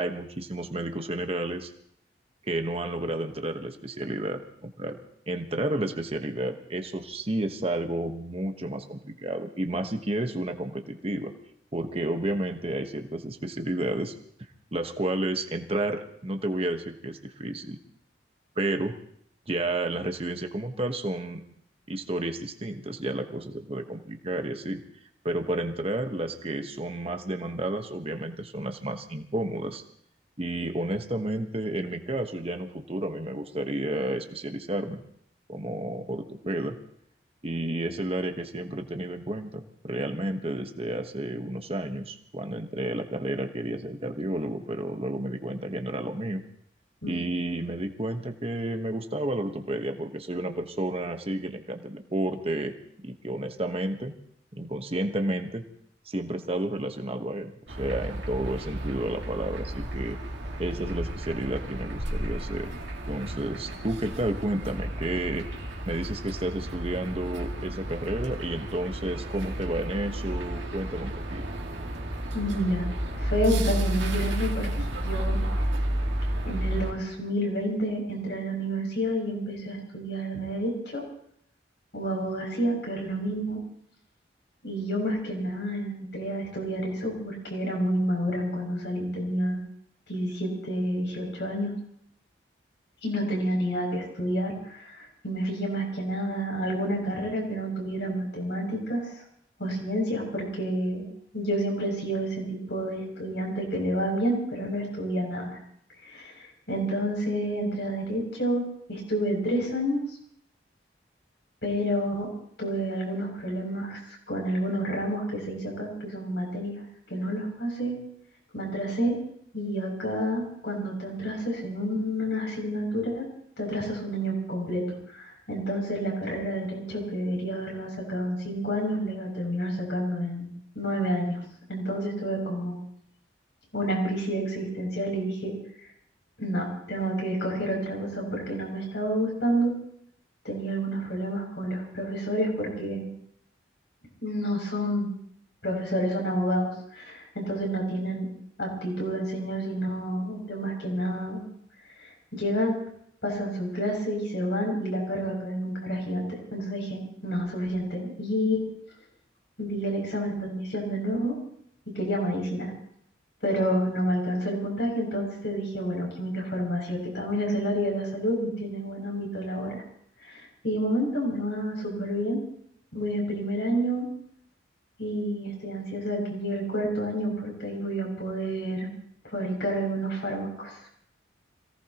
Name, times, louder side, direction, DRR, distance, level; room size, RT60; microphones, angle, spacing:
voice 1, 0.0-1.7 2.5-5.0 5.3-11.3 11.7-14.1 14.7-17.8 18.6-19.0 19.5-21.4 21.9-24.8 25.2-29.8 30.4-35.0 35.5-36.8 37.4-46.4 47.1-52.7 53.0-54.1 54.6-55.6 56.1-60.2 60.6-62.7 63.1-65.5 65.9-71.4, right 1 dB, 35° right, 6 dB, 1.2 m, -31 dB
sound 1, 57.7-76.9, right 1 dB, 90° right, 2.3 m, -32 dB
voice 2, 72.3-72.8 73.2-74.7 75.0-75.4 76.4-81.0 81.9-83.6 84.6-89.6 90.1-91.7 93.0-99.1 99.6-101.0 101.3-105.6 106.0-108.6 108.9-110.0 111.6-112.3 112.6-114.0 114.3-116.8 117.1-117.9 118.5-119.2 119.5-123.2 123.6-131.4 131.7-132.8 133.7-135.5 136.4-139.7 140.4-143.1 144.2-145.1 145.6-148.3 148.6-151.4 152.0-152.7 153.2-158.7 159.6-161.4 162.0-162.7 163.4-169.8 170.2-172.4 172.9-174.1 175.0-178.9 179.3-180.7, equal, 75° left, -1 dB, 7.0 m, -29 dB
27.0 x 17.5 x 3.0 m, 0.67 s
head